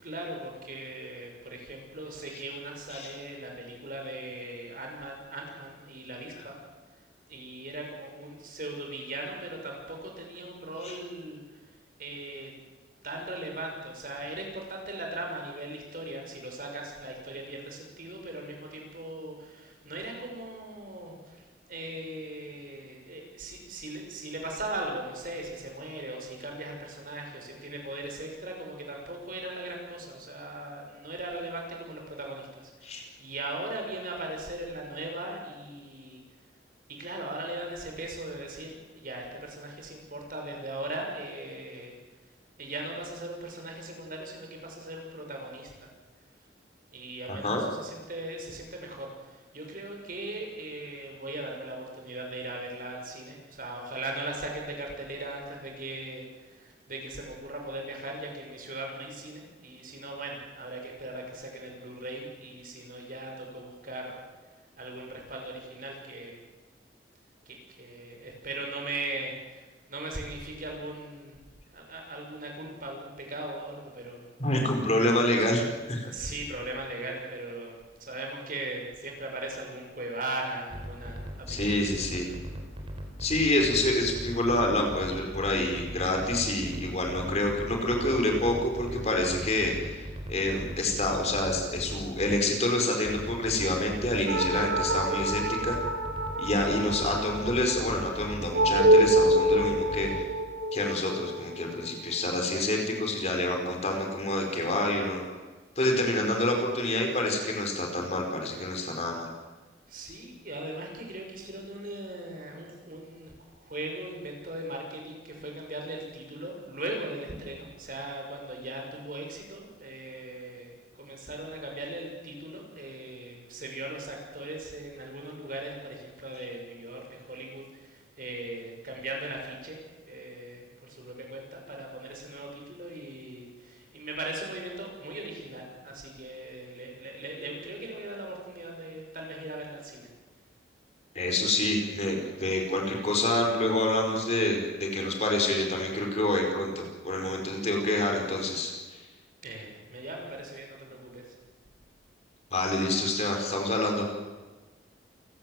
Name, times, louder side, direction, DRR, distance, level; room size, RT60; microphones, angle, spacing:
voice 1, 0.0-6.6 7.3-12.5 13.0-36.2 36.9-41.9 42.6-45.9 46.9-64.2 64.8-66.4 67.5-71.4 71.7-74.3 76.1-82.3 109.9-129.8 130.1-140.1 149.4-151.3, right 1 dB, 50° right, 2 dB, 6.3 m, -39 dB
voice 2, 47.3-47.7 74.4-76.1 81.5-82.3 83.2-95.8 96.4-100.3 100.7-105.2 105.8-109.3 141.1-149.0 152.5-154.1, left 1 dB, 40° left, 2 dB, 4.7 m, -28 dB
sound 1, 80.7-92.5 93.0-100.3, equal, 30° right, 4.1 m, -39 dB
sound 2, 94.3-103.1, right 1 dB, 75° right, 3.6 m, -27 dB
28.5 x 17.5 x 7.7 m, 1.3 s
head